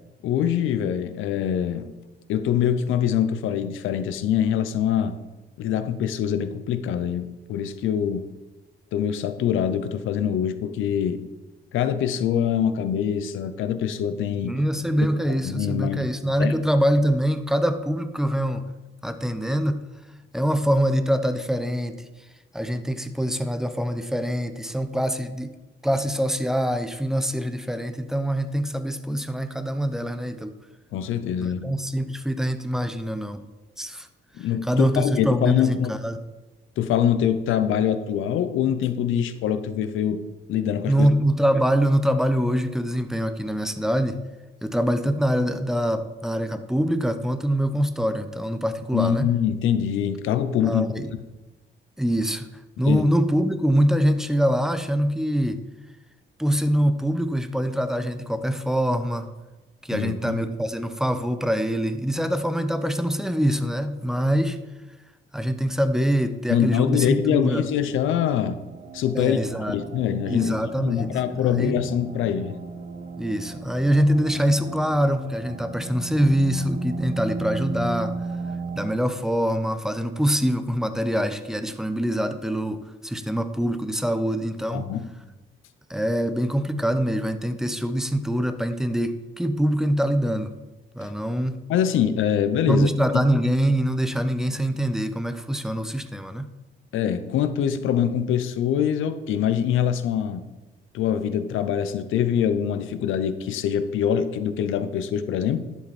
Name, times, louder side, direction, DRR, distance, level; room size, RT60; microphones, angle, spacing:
voice 1, 0.2-1.9 2.3-5.2 5.6-8.3 8.9-11.3 11.7-14.5 15.4-16.0 16.4-16.5 30.9-31.6 34.4-36.0 36.8-41.1 48.9-50.9 52.8-53.0 59.9-60.4 66.5-68.6 68.9-72.6 84.7-85.1 91.7-93.2 96.9-100.4 100.9-105.6, left 9 dB, 85° left, 11 dB, 0.8 m, -24 dB
voice 2, 14.4-18.7 19.0-19.8 20.3-22.0 22.5-25.5 25.8-30.5 31.4-33.4 33.8-34.1 34.6-36.2 40.9-44.2 44.6-49.3 50.6-51.1 52.0-52.5 52.8-55.6 56.4-59.3 59.8-64.6 65.3-67.6 69.1-69.8 70.3-71.1 71.5-71.7 73.2-78.1 78.7-84.9 85.9-90.5 90.9-91.6 92.7-96.5, equal, ahead, 9 dB, 0.9 m, -24 dB
sound 1, 66.7-78.9, right 4 dB, 50° right, 2.1 m, -36 dB
11.5 x 7.6 x 4.3 m, 1.1 s
cardioid pair, 90°, 20 cm